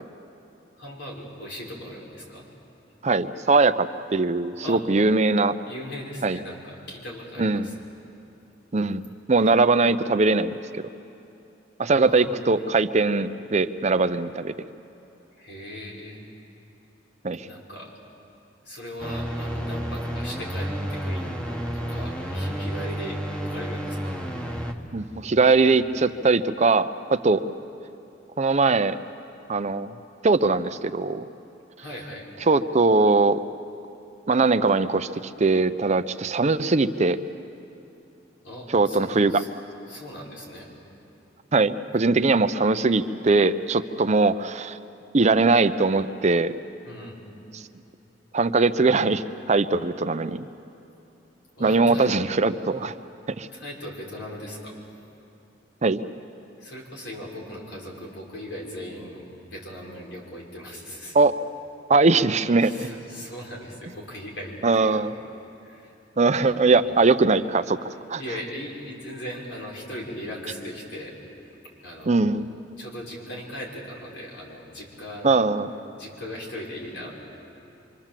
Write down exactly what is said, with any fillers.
ハンバーグ美味しいとこあるんですか？はい、爽やかっていうすごく有名な、あ、有名ですね。はい、なんか聞いたことあります。うん、うん、もう並ばないと食べれないんですけど、朝方行くと開店で並ばずに食べれる。へえ。なはい。んか、それはあの何泊かして帰ってくるとか、日帰りで行かれるんですか？うん、もう日帰りで行っちゃったりとか、あと、この前、あの、京都なんですけど、はいはい。京都、まあ、何年か前に越してきて、ただちょっと寒すぎて、あ、京都のそう、冬が。そうなんですね。はい。個人的にはもう寒すぎて、ちょっともういられないと思って、うん。さんかげつぐらいタイとベトナムに何あ、も持たずにタイ、フラッと。はい。タイとベトナムですか？はい。それこそ今僕の家族、僕以外全員ベトナムに旅行行ってます。お、あ、いいですね。そうなんですよ、僕以外全員。あー、うん、いや、あ、よくないか、そうか。そうか。いやいや、いい全然あの一人でリラックスできて、あのうん。ちょうど実家に帰ってたので、あの実家あ実家が一人でいいな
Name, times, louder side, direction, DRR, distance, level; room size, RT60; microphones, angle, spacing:
voice 1, 0.8-2.5 4.6-4.8 5.7-7.8 9.5-9.6 11.9-12.4 15.4-16.2 17.4-17.9 18.6-21.4 21.7-23.2 23.5-24.2 31.8-32.3 38.4-39.5 39.9-40.7 46.8-47.2 51.6-52.1 53.5-54.8 56.6-61.2 62.6-65.0 65.6-66.0 66.3-66.6 68.2-71.1 71.6-72.2 72.8-75.5 76.0-77.1, equal, 75° left, -3 dB, 5.6 m, -38 dB
voice 2, 3.0-5.6 6.2-6.4 7.4-7.7 8.7-10.8 11.8-14.5 17.2-17.5 24.9-27.4 28.4-29.0 29.5-29.9 30.2-31.3 32.5-33.4 34.3-37.2 38.7-39.4 41.5-44.8 45.1-46.5 47.5-47.6 48.3-50.5 51.6-52.9 53.4-53.5 55.8-56.0 61.1-61.3 61.9-62.9 64.6-65.1 66.2-68.2 72.1-72.5 75.2-75.7, right 3 dB, 40° right, 11 dB, 0.6 m, -21 dB
sound 1, 19.0-24.7, equal, 5° left, 1.3 m, -30 dB
26.5 x 25.0 x 7.5 m, 2.9 s
head